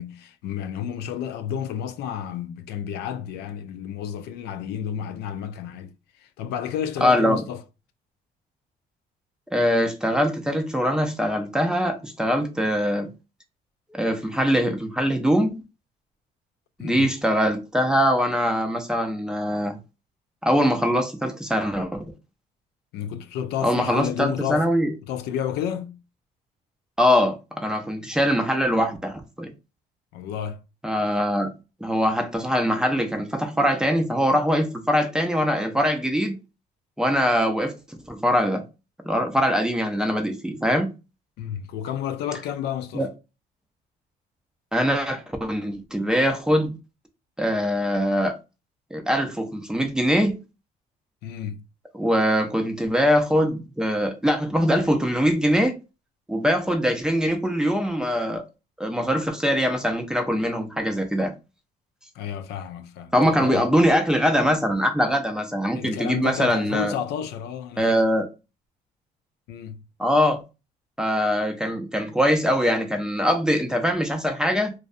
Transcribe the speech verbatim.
يعني هم ما شاء الله قبضهم في المصنع كان بيعدي يعني الموظفين العاديين اللي هم قاعدين على المكن عادي. طب بعد كده اه اشتغلت ايه يا لو مصطفى؟ آه، اشتغلت تالت شغلانة اشتغلتها، اشتغلت آه، آه، في محل في محل هدوم. دي امم. اشتغلتها وانا مثلا آه، اول ما خلصت تالتة ثانوي. ان كنت بتقف اول في ما محل خلصت هدوم تالتة وتقف ثانوي وتقف تبيع وكده؟ اه انا كنت شايل المحل لوحدي حرفيا. والله. آه هو حتى صاحب المحل كان فتح فرع تاني، فهو راح واقف في الفرع التاني وانا الفرع الجديد، وانا وقفت في الفرع ده، الفرع القديم يعني اللي انا بادئ فيه، فاهم. امم. وكان مرتبك كام بقى يا مصطفى؟ انا كنت باخد آه ألف وخمسمية جنيه. امم. وكنت باخد آه لا كنت باخد ألف وتمنمية جنيه، وباخد عشرين جنيه كل يوم آه مصاريف شخصية ليا، مثلا ممكن آكل منهم حاجة زي كده. ايوه فاهمك فاهم. فهم كانوا ده بيقضوني أكل غدا مثلا، أحلى غدا مثلا، يعني ممكن الكلام تجيب ده كان مثلا ألفين وتسعتاشر، اه انا فاكر. آه امم. آه آه، كان كان كويس قوي يعني، كان قبض، أنت فاهم، مش أحسن حاجة.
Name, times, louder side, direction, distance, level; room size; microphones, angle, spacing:
voice 1, 0.0-5.9 6.2-7.6 16.8-17.1 22.9-24.7 25.1-26.0 30.1-30.6 41.4-43.1 51.2-51.7 62.1-63.6 65.7-68.0 69.5-69.8, left 9 dB, 75° left, 0.4 m, -31 dB
voice 2, 7.0-7.4 9.5-13.1 13.9-15.6 16.8-19.8 20.4-22.1 23.6-24.9 27.0-29.5 30.8-31.5 31.8-36.4 37.0-38.6 39.0-40.9 42.9-43.1 44.7-46.8 47.4-48.4 48.9-50.4 51.9-55.8 56.3-58.4 58.8-61.3 63.1-67.0 67.8-68.3 70.0-70.4 71.0-74.7, equal, 5° right, 0.4 m, -22 dB
2.6 x 2.1 x 2.5 m
cardioid pair, 110°, 17 cm